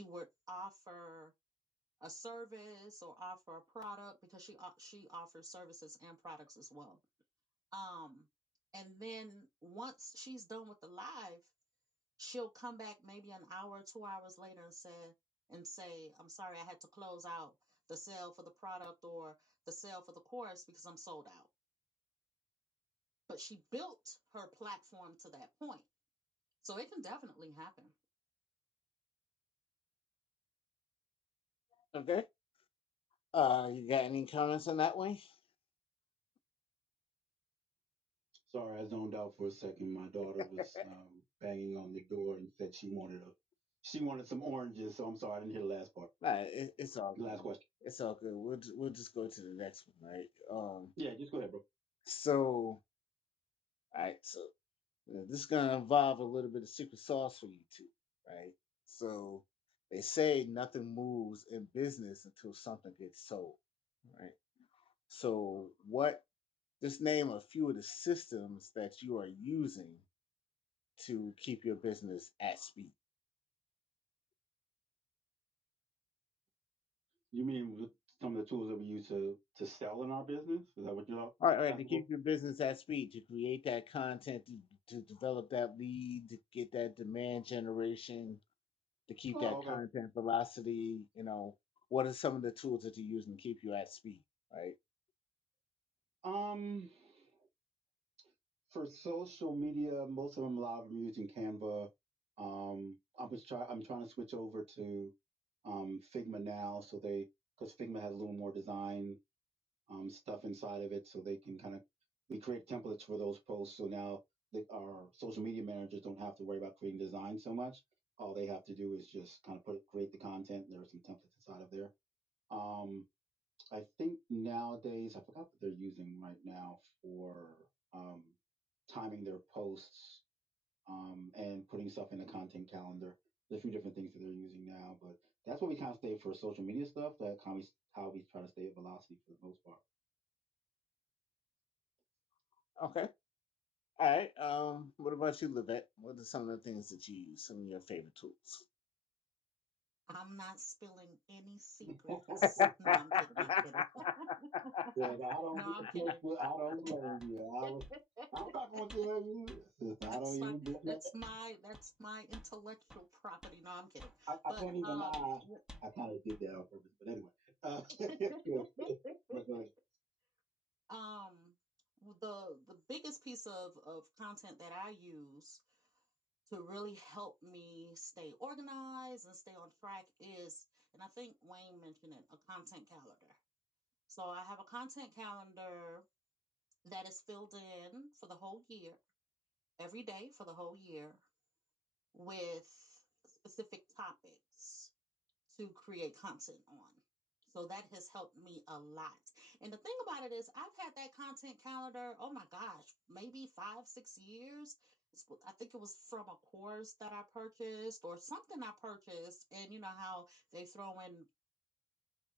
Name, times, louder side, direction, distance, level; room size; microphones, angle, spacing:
voice 1, 0.0-1.3 2.0-7.0 7.7-8.3 8.7-11.4 12.2-15.1 15.5-17.5 17.9-21.4 23.3-25.8 26.6-27.9 150.1-151.9 152.8-153.1 153.4-154.3 155.5-156.2 156.9-157.0 157.6-158.5 160.2-160.5 160.9-165.2 165.4-165.6 168.1-169.6 170.9-171.5 172.0-175.6 176.5-183.4 184.2-186.0 186.8-189.0 189.8-191.2 192.1-193.0 193.4-193.7 194.0-194.9 195.6-196.9 197.5-211.4, right 1 dB, 35° right, 0.9 m, -49 dB
voice 2, 31.9-32.3 33.3-35.3 40.4-40.9 46.2-47.4 47.8-50.9 52.1-52.8 53.9-54.5 55.1-57.9 58.3-58.5 58.9-59.4 59.9-63.5 64.2-64.3 65.1-66.2 66.8-70.0 71.0-72.9 81.4-88.4 89.1-91.5 91.9-94.2 94.5-94.7 142.8-143.1 144.0-148.6 152.4-155.1 155.8-155.9 156.4-156.5 157.0-157.2, left 8 dB, 60° left, 0.4 m, -38 dB
voice 3, 38.5-43.3 43.8-46.1 47.1-47.6 51.0-51.6 77.3-77.9 78.2-81.3 81.7-82.0 89.3-89.8 96.2-97.3 98.7-101.9 102.4-105.1 105.6-107.3 107.6-109.2 109.9-111.8 112.3-114.2 114.5-117.8 118.2-121.9 122.5-123.0 123.7-126.8 127.0-127.6 127.9-128.3 128.9-130.2 130.9-133.1 133.5-135.1 135.4-139.0 139.4-139.8 151.8-152.9 155.0-157.8 158.3-161.0 164.3-165.4 165.8-167.3 167.6-168.6 169.3-169.7, right 3 dB, 80° right, 1.6 m, -43 dB
sound 1, 157.2-157.3 157.8-158.0 158.4-158.5 158.9-159.0 159.5-159.6 160.0-160.1 160.7-160.8 161.2-161.4 161.7-161.9 162.3-162.5 162.9-163.0 163.4-163.6 164.0-164.2 164.6-164.7 165.1-165.4 165.7-165.8 166.3-166.4, left 1 dB, 5° right, 0.7 m, -52 dB
3.5 x 3.2 x 2.5 m
cardioid pair, 90°, 11 cm